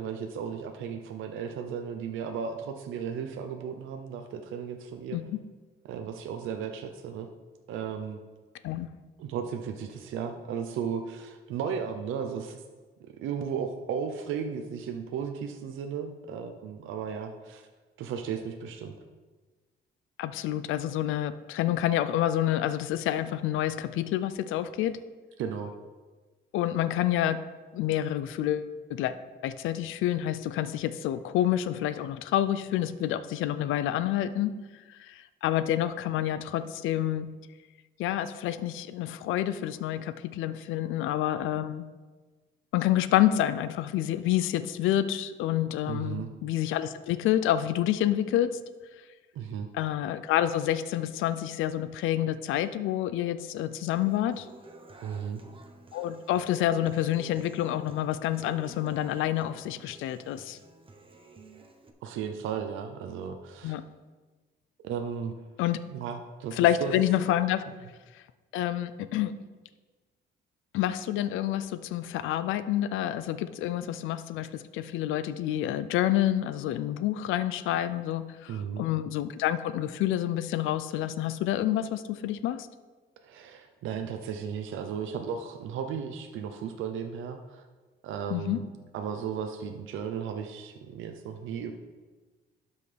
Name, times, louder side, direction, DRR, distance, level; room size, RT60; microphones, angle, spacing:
voice 1, 0.0-5.2 5.8-7.3 7.7-8.2 9.2-12.6 13.0-17.7 18.0-18.9 25.4-25.7 45.9-46.3 49.3-49.7 55.0-55.4 62.0-63.8 64.8-65.3 65.9-66.9 78.5-78.9 83.2-87.6 88.0-88.6 88.9-91.7, right 7 dB, 85° right, 5 dB, 0.6 m, -35 dB
voice 2, 20.2-24.9 26.5-27.4 27.7-29.1 29.4-37.3 38.0-41.9 42.7-48.6 49.7-54.5 55.9-60.6 63.6-63.8 65.6-65.8 66.6-67.6 68.1-68.2 68.5-69.3 70.7-82.7 88.3-88.6, left 12 dB, 85° left, 13 dB, 0.4 m, -28 dB
Human voice / Acoustic guitar, 53.9-61.9, right 3 dB, 25° right, 0.9 m, -52 dB
12.0 x 5.5 x 3.3 m, 1.3 s
cardioid pair, 90°, 20 cm